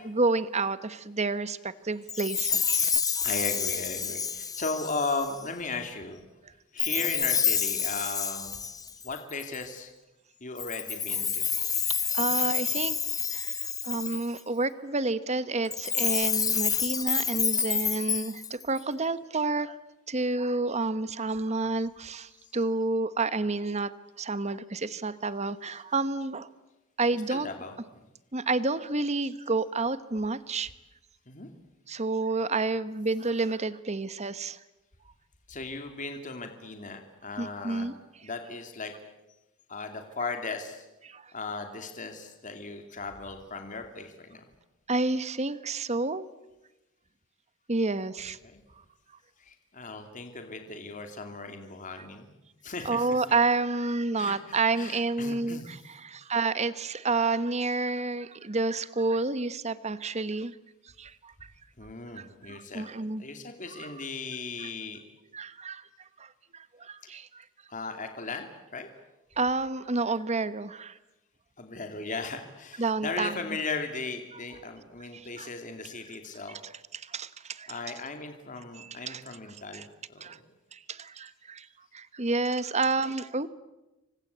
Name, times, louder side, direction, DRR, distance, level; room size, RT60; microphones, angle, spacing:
voice 1, 0.0-3.2 12.1-13.0 13.3-19.8 20.1-26.5 27.0-27.5 28.3-30.7 31.9-34.6 37.4-37.9 41.0-41.3 44.9-46.3 47.7-48.4 52.8-60.5 61.0-61.3 62.1-63.2 63.7-63.9 65.3-65.9 66.2-67.4 69.4-71.0 72.8-73.4 75.1-75.5 76.5-76.6 76.9-77.7 78.7-79.2 79.7-79.8 80.2-80.4 80.7-81.7 81.9-83.5, right 3 dB, 30° right, 14 dB, 1.2 m, -30 dB
Chime, 2.1-5.4 6.8-9.6 10.6-14.4 15.7-18.8, left 7 dB, 15° left, 1.0 m, -28 dB
voice 2, 3.2-6.2 6.7-8.6 9.0-9.9 10.4-11.5 22.4-22.6 27.0-28.0 31.3-31.5 35.5-37.9 38.2-38.9 39.7-40.9 41.3-44.4 48.4-48.6 49.4-52.3 52.6-53.3 54.2-55.7 61.8-62.9 63.2-65.0 67.7-68.9 71.6-76.6 77.7-80.4, left 3 dB, 35° left, 5 dB, 2.6 m, -37 dB
29.5 x 24.5 x 8.2 m, 1.0 s
head